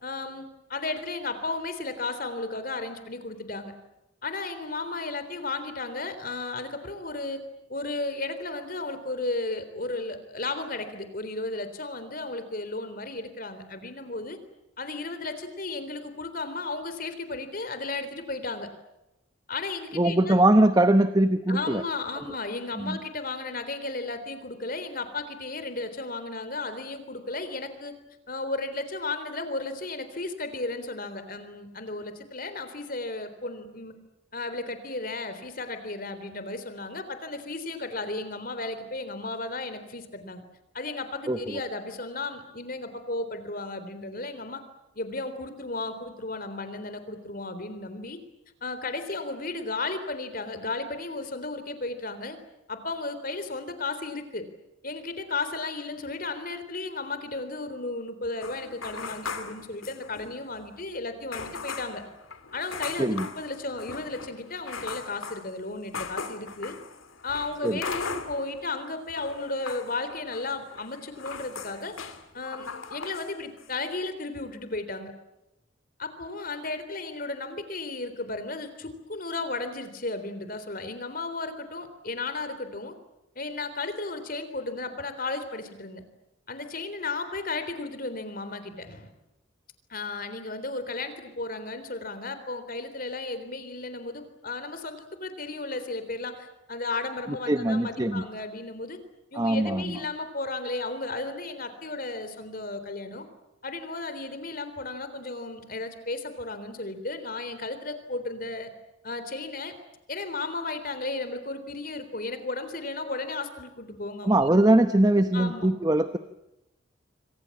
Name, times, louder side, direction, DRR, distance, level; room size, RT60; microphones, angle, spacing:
voice 1, 0.0-3.7 4.2-7.4 7.7-14.4 14.8-18.7 19.5-20.4 21.5-27.9 28.3-33.9 34.3-40.4 40.7-44.6 45.0-48.2 48.6-52.4 52.7-54.4 54.8-62.0 62.5-66.8 67.2-71.9 72.3-75.1 76.0-82.9 83.4-86.0 86.5-89.1 89.9-99.0 99.3-103.2 103.6-108.7 109.0-109.7 110.1-114.5 115.3-115.7, left 3 dB, 45° left, 10 dB, 3.7 m, -34 dB
voice 2, 19.9-21.8 22.8-23.0 41.3-41.6 63.0-63.3 67.6-67.8 97.5-98.2 99.3-100.0 114.2-116.2, right 1 dB, 20° right, 9 dB, 0.9 m, -22 dB
sound 1, 58.4-60.5 60.7-60.8 61.3-68.7 69.0-73.3 73.6-73.9, left 5 dB, 85° left, 3.0 m, -39 dB
28.0 x 25.0 x 7.4 m, 0.92 s
head